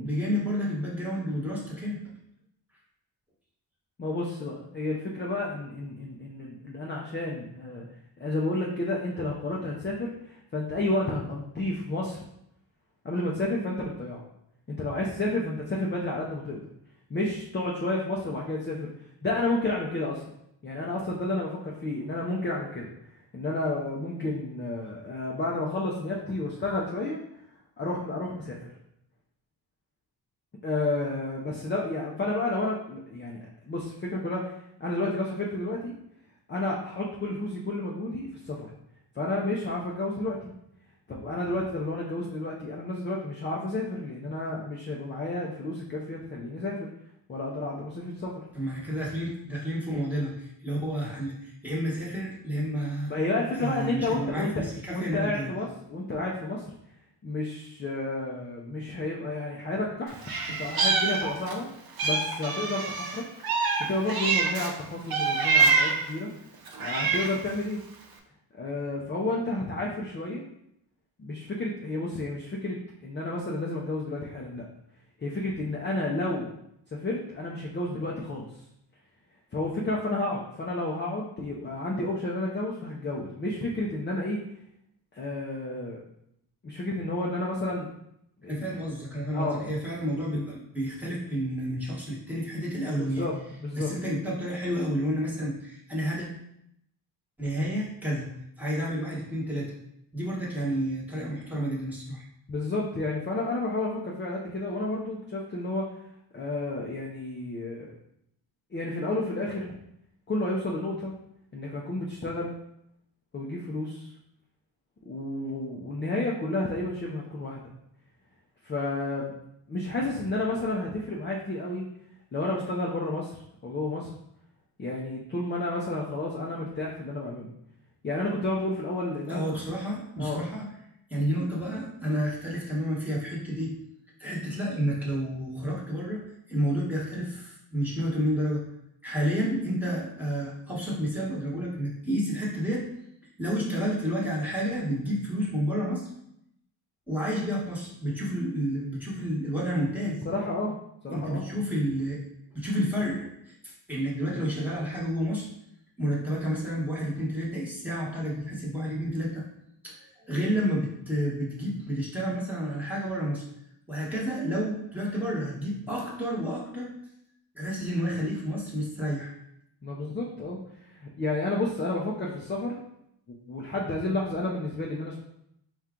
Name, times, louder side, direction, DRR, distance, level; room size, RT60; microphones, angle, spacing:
voice 1, 0.0-2.0 48.5-53.1 53.5-55.5 88.5-93.2 93.7-96.3 97.4-98.3 98.6-99.7 100.1-102.3 129.3-130.7 131.1-133.7 134.2-136.2 136.5-138.6 139.0-142.9 143.4-146.1 147.1-150.2 151.1-152.2 152.5-155.5 156.0-159.4 159.8-163.5 163.9-166.9 167.5-169.3, equal, 5° right, -5 dB, 1.2 m, -30 dB
voice 2, 4.0-7.8 8.2-12.2 13.0-14.2 14.7-16.6 17.1-18.9 19.2-20.2 20.6-22.9 23.3-27.2 27.8-28.7 30.6-33.4 33.7-35.9 36.5-38.7 39.2-40.5 41.1-46.9 47.3-48.4 53.1-54.6 54.9-56.7 57.2-60.2 60.5-61.7 62.0-63.2 63.9-66.3 66.8-67.8 68.6-70.4 71.2-74.7 75.2-76.5 76.9-78.5 79.5-84.4 85.1-86.0 86.6-87.9 88.4-88.6 89.3-89.7 93.2-93.9 102.5-106.0 106.3-107.9 108.7-109.7 110.3-111.2 111.5-112.6 113.3-114.1 115.1-117.7 118.6-119.3 119.7-121.9 122.3-124.1 124.8-127.5 128.0-129.8 130.2-130.4 150.2-150.8 151.0-151.4 169.8-170.6 170.9-172.8 173.5-175.2, left 2 dB, 25° left, -3 dB, 0.6 m, -31 dB
Meow, 60.2-61.6 62.0-64.7 65.1-66.1 66.7-67.5, right 4 dB, 55° right, 0.7 m, -26 dB
4.3 x 2.4 x 3.7 m, 0.76 s
cardioid pair, 95°, 44 cm